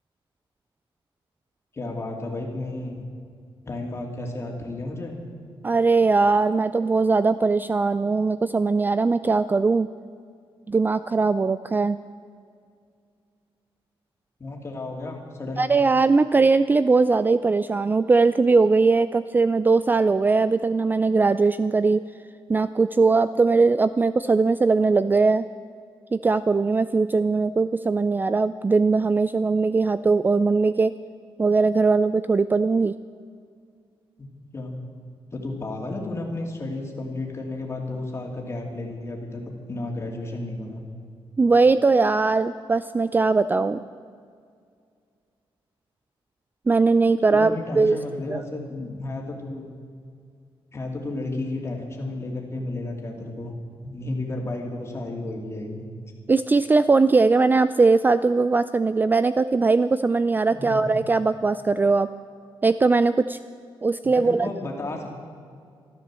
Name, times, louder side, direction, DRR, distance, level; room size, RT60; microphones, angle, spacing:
voice 1, 1.7-3.0 3.7-5.2 14.4-15.7 34.5-34.7 35.3-39.4 39.7-40.8 47.0-49.7 50.7-53.5 53.8-55.9 60.5-60.8 64.0-65.2, left 2 dB, 30° left, 1 dB, 2.9 m, -32 dB
voice 2, 5.6-9.9 10.7-12.0 15.6-22.0 22.5-25.5 26.1-30.9 31.4-32.9 41.4-43.8 46.7-48.0 48.3-48.4 56.3-62.1 62.6-63.4 63.8-64.5, right 4 dB, 20° right, 13 dB, 0.4 m, -20 dB
13.5 x 13.0 x 7.5 m, 2.2 s
wide cardioid pair, 130°, 9 cm